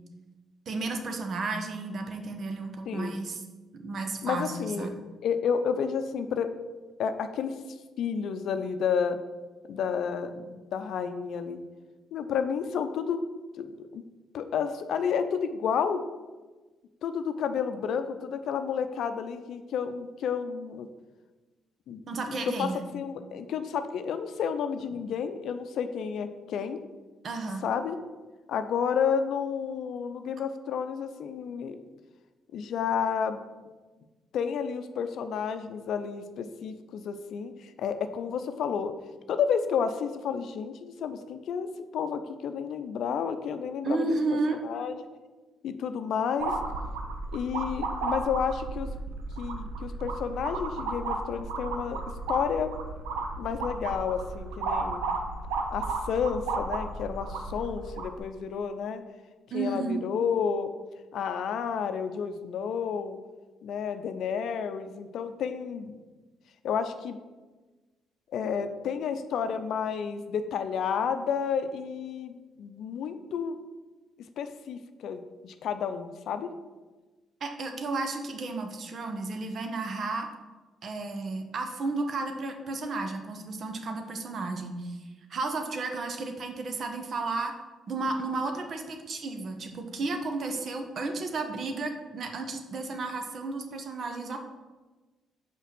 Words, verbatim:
tem menos personagem, dá pra entender ali um pouco Sim. mais, mais Mas fácil, assim, sabe? eu, eu vejo assim, pra, aqueles filhos ali da, da, da rainha ali, meu, pra mim são tudo, ali é tudo igual, tudo do cabelo branco, tudo aquela molecada ali que, que eu... Que eu não sabe quem é eu quem? Faço assim, que eu, não sabe, eu não sei o nome de ninguém, eu não sei quem é quem, uhum. sabe? Agora, no, no Game of Thrones, assim, já tem ali os personagens ali específicos, assim, é, é como você falou. Toda vez que eu assisto, eu falo, gente do céu, mas quem que é esse povo aqui que eu nem lembrava, que eu nem lembrava uhum. desse personagem e tudo mais. E, mas eu acho que os, que, que os personagens de Game of Thrones têm uma história mais legal, assim, que nem a Sansa, né, que era uma Sonse, depois virou, né, quem uhum. ela virou, a Arya, o Jon Snow, né, Daenerys. Então tem, eu acho que é, tem a história mais detalhada e muito específica de cada um, sabe? É, eu, eu acho que Game of Thrones, ele vai narrar é, a fundo cada personagem, a construção de cada personagem. House of Dragon, eu acho que ele tá interessado em falar de uma, numa outra perspectiva, tipo, o que aconteceu antes da briga, né, antes dessa narração dos personagens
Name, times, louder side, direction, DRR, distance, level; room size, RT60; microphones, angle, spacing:
voice 1, 0.7-3.4 3.7-5.0 22.1-22.8 27.2-27.6 43.8-44.6 59.5-60.0 77.4-80.3 80.8-85.0 85.3-87.5 87.9-94.4, right 3 dB, 55° right, 5 dB, 1.0 m, -32 dB
voice 2, 2.9-3.2 4.2-4.9 5.2-6.5 7.0-7.5 8.0-9.2 9.7-11.6 12.1-13.2 13.6-14.0 14.3-16.0 17.0-20.9 21.9-22.0 22.3-26.8 27.6-28.0 28.5-31.8 32.5-33.4 34.3-38.9 39.3-44.2 44.6-44.9 45.6-46.5 47.3-48.9 49.4-52.0 52.3-52.7 53.4-55.0 55.7-59.0 59.5-60.7 61.1-63.2 63.6-66.0 66.6-67.2 68.3-73.6 74.4-76.5, left 7 dB, 70° left, 9 dB, 0.5 m, -31 dB
sound 1, 46.4-58.2, right 3 dB, 85° right, 0.8 m, -33 dB
5.7 x 4.5 x 6.0 m, 1.3 s
hypercardioid pair, 55°, 0 cm